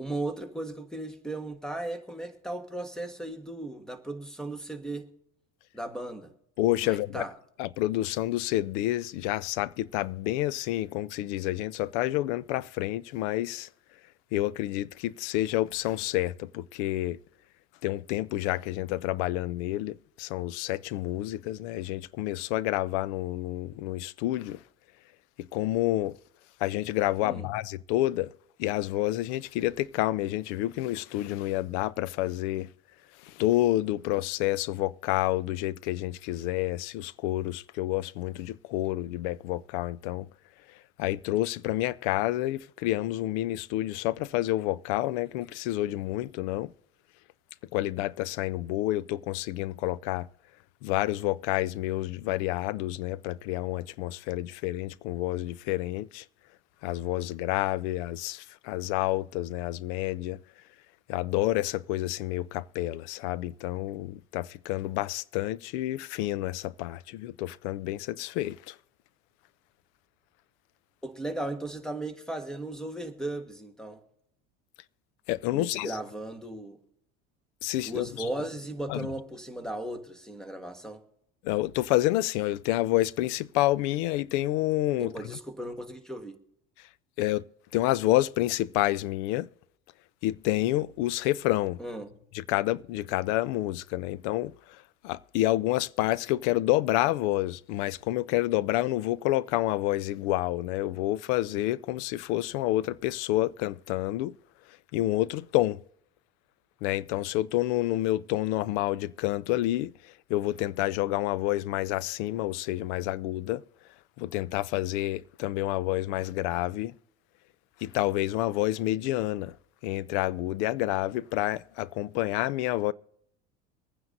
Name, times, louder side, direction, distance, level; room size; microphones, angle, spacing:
voice 1, 0.0-5.1 5.7-6.3 6.8-7.3 27.2-27.5 71.0-74.0 75.5-76.8 77.8-81.0 85.0-86.4 91.8-92.1, right 1 dB, ahead, 1.4 m, -36 dB
voice 2, 6.6-7.3 7.6-13.7 14.3-17.2 17.8-24.6 25.4-26.2 26.6-28.3 28.6-32.7 33.3-40.3 41.0-46.7 47.7-50.3 50.8-56.2 56.8-60.4 61.1-68.7 75.3-76.0 77.6-78.3 78.9-79.0 81.4-85.1 87.2-87.4 87.7-89.5 90.2-91.8 92.3-94.5 95.0-104.4 104.9-105.8 106.8-109.9 110.3-113.6 114.2-116.9 117.8-119.5 119.8-122.9, left 16 dB, 70° left, 0.5 m, -29 dB
24.0 x 9.6 x 2.6 m
supercardioid pair, 105°, 35 cm